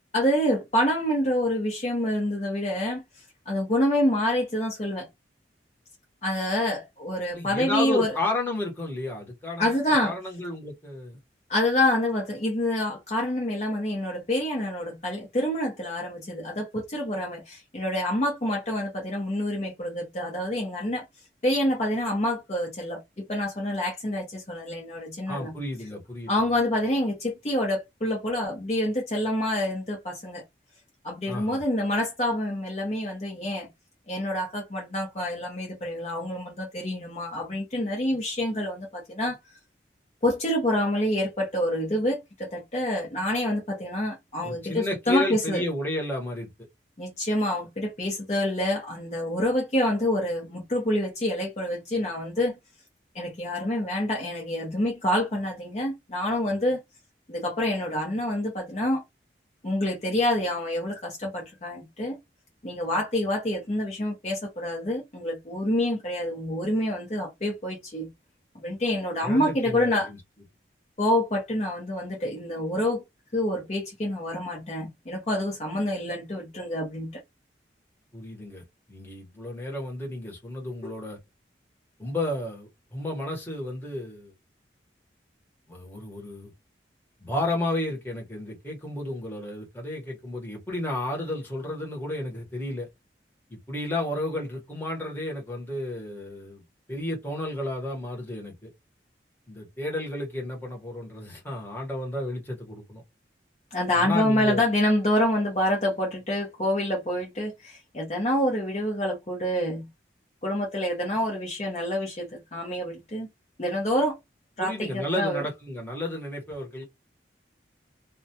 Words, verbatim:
அது பணம் என்ற ஒரு விஷயம் இருந்தத விட, அந்த குணமே மாறிச்சு தான் சொல்லுவேன். அத ஒரு அது பதவி ஏதாவது ஒரு ஒரு காரணம் இருக்கும் இல்லையா? அதுக்கான அதுதான். காரணங்கள் உங்களுக்கு அதுதான் வந்து பாத்து இது காரணம் எல்லாம் வந்து என்னோட பெரிய அண்ணனோட கல் திருமணத்தில ஆரம்பிச்சது. அதான் பொச்சிட பொறாமை. என்னுடைய அம்மாக்கு மட்டும் வந்து பாத்தீங்கன்னா, முன்னுரிமை குடுக்குறது. அதாவது எங்க அண்ணன் பெரிய அண்ணன் பாத்தீங்கன்னா, அம்மாவுக்கு செல்லம். இப்ப நான் சொன்னேன்ல ஆக்சிடென்ட் ஆச்சு சொன்னேன்ல என்னோட சின்ன ஆ அண்ணா. புரியுதுங்க, அவங்க புரியுதுங்க. வந்து பாத்தீங்கன்னா, எங்க சித்தியோட புள்ள போல அப்படி வந்து செல்லமா இருந்த பசங்க. அப்படி ஆஹா. இருக்கும்போது இந்த மனஸ்தாபம் எல்லாமே வந்து ஏன் என்னோட அக்காவுக்கு மட்டும் தான் க எல்லாமே இது பண்ணுவீங்களா? அவங்களுக்கு மட்டும் தான் தெரியணுமா? அப்படின்ட்டு நெறைய விஷயங்கள் வந்து பாத்தீங்கன்னா, பொச்சிட பொறாமலே ஏற்பட்ட ஒரு இதுவு கிட்டத்தட்ட நானே வந்து பாத்தீங்கன்னா, அவங்க ஒரு கிட்ட சின்ன சுத்தமா கீறல் பேசுறது பெரிய உடையலா மாறிருக்கு. நிச்சயமா அவங்க கிட்ட பேசுதோ இல்ல, அந்த உறவுக்கே வந்து ஒரு முற்றுப்புள்ளி வச்சு, எல்லைக்கோடு வச்சு நான் வந்து எனக்கு யாருமே வேண்டாம். எனக்கு எதுவுமே கால் பண்ணாதீங்க. நானும் வந்து இதுக்கப்புறம் என்னோட அண்ணன் வந்து பாத்தீங்கன்னா, உங்களுக்கு தெரியாது அவன் எவ்வளோ கஷ்டப்பட்டுருக்கான்ட்டு. நீங்க வார்த்தைக்கு வார்த்தை எந்த விஷயமும் பேசக்கூடாது. உங்களுக்கு உரிமையும் கிடையாது. உங்க உரிமை வந்து அப்பயே போயிடுச்சு. அப்படின்ட்டு என்னோட அம்மா கிட்ட இழந்துட்டீங்க கூட நான் அப்படின்னு சொல்லி. கோவப்பட்டு நான் வந்து வந்துட்டேன். இந்த உறவுக்கு ஒரு பேச்சுக்கே நான் வரமாட்டேன். எனக்கும் அதுக்கும் சம்மந்தம் இல்லன்ட்டு விட்டுருங்க அப்படின்ட்டேன். புரியுதுங்க. நீங்க இவ்வளோ நேரம் வந்து நீங்க சொன்னது உங்களோட ரொம்ப ரொம்ப மனசு வந்து வ ஒரு ஒரு பாரமாவே இருக்கு எனக்கு. இந்த கேட்கும்போது உங்களோட கதைய கேட்கும்போது எப்படி நான் ஆறுதல் சொல்றதுன்னு கூட எனக்கு தெரியல. இப்படிலாம் உறவுகள் இருக்குமான்றதே எனக்கு வந்து பெரிய தோணல்களா தான் மாறுது எனக்கு. இந்த தேடல்களுக்கு என்ன பண்ண போறோம்ன்றது தான் ஆண்டவன் தான் வெளிச்சத்த குடுக்கணும். அந்த ஆனா ஆண்டவன் நீங்க மேல தான் தினம்தோறும் வந்து பாரத்த போட்டுட்டு, கோவில்ல போயிட்டு, எதனா ஒரு விடிவுகால குடு, குடும்பத்தில எதனா ஒரு விஷயம், நல்ல விஷயத்த காமி அப்படின்ட்டு தினந்தோறும் புரியுதுங்க. பிரார்த்திக்கிறது நல்லது தான் நடக்குங்க. நல்லது நினைப்பவர்கள்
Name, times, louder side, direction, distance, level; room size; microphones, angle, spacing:
voice 1, 0.1-3.0 3.5-5.1 6.2-8.2 9.6-10.1 11.5-21.0 21.4-25.5 26.3-30.4 31.0-33.7 34.1-39.4 40.2-45.6 47.0-52.6 53.1-56.8 57.3-59.0 59.6-62.2 62.6-68.1 68.5-70.1 71.0-73.0 73.3-77.2 80.8-80.9 103.7-109.9 110.4-113.3 113.6-114.2 114.6-115.4, left 1 dB, 35° left, 0.6 m, -27 dB
voice 2, 7.3-9.7 10.0-11.2 25.3-26.5 31.2-31.6 44.4-46.5 69.2-70.2 78.1-81.2 82.0-84.3 85.7-86.5 87.2-92.9 93.5-96.6 96.9-98.7 99.5-103.0 103.9-104.6 114.6-116.8, left 1 dB, 10° left, 0.9 m, -32 dB
2.3 x 2.2 x 2.7 m
head